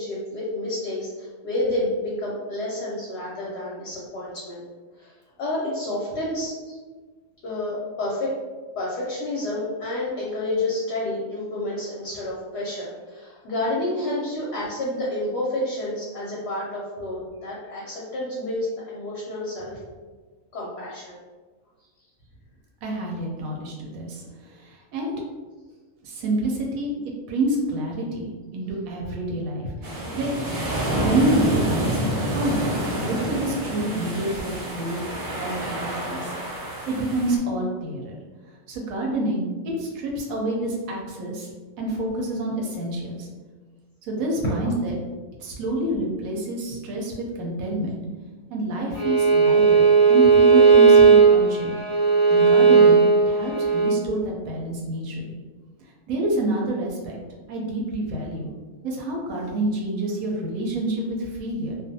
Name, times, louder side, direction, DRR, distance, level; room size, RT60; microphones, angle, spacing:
voice 1, 0.0-4.6 5.0-6.8 7.4-8.3 8.7-19.8 20.5-21.2, left 1 dB, 65° left, -5 dB, 0.7 m, -29 dB
voice 2, 22.8-25.1 26.0-26.9 27.3-30.3 31.0-32.0 32.3-32.6 32.9-35.1 35.4-36.3 36.9-38.2 38.7-39.5 39.8-41.5 41.8-43.3 44.1-45.0 45.4-48.0 48.5-51.7 52.3-55.4 56.1-57.2 57.5-58.5 58.8-61.8, right 1 dB, 90° right, -1 dB, 1.0 m, -28 dB
sound 1, 29.8-37.4, right 1 dB, 60° right, 0.6 m, -28 dB
Bowed string instrument, 48.9-54.0, right 5 dB, 20° left, 0.6 m, -15 dB
2.4 x 2.1 x 2.6 m, 1.4 s
omnidirectional pair, 1.4 m